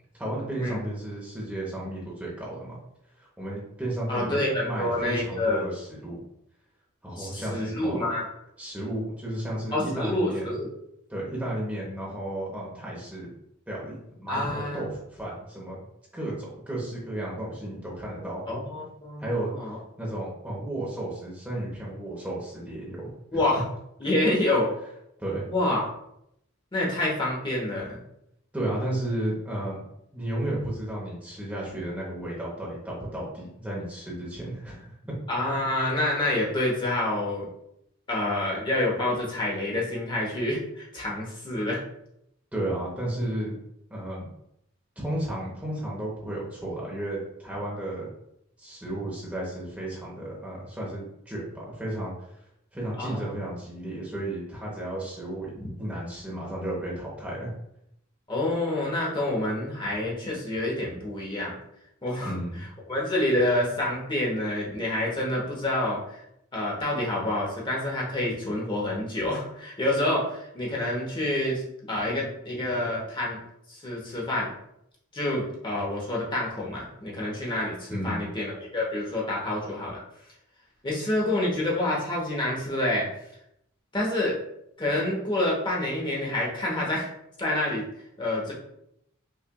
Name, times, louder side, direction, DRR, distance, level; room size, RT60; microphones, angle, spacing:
voice 1, 0.2-2.8 3.2-6.2 7.0-8.0 8.6-10.5 11.1-13.3 13.7-15.8 16.1-18.4 19.2-23.1 24.2-24.3 25.2-25.4 28.5-29.8 30.1-34.9 42.5-43.5 43.9-44.3 45.0-48.1 48.6-52.1 52.7-57.5 62.2-62.7 77.9-78.3, right 1 dB, 5° right, -5 dB, 0.8 m, -33 dB
voice 2, 4.1-5.6 7.2-8.3 9.7-10.7 14.3-14.8 18.5-19.8 23.3-23.6 24.0-24.7 25.4-25.8 26.7-28.0 35.3-37.5 38.1-41.8 53.0-53.3 55.6-55.7 58.3-61.6 62.0-62.3 62.9-66.2 66.5-71.6 71.9-73.4 73.7-74.5 75.1-80.0 80.8-83.1 83.9-84.4 84.8-87.1 87.4-87.8 88.2-88.5, left 1 dB, 20° left, -4 dB, 0.8 m, -27 dB
5.6 x 2.4 x 2.2 m, 0.78 s
head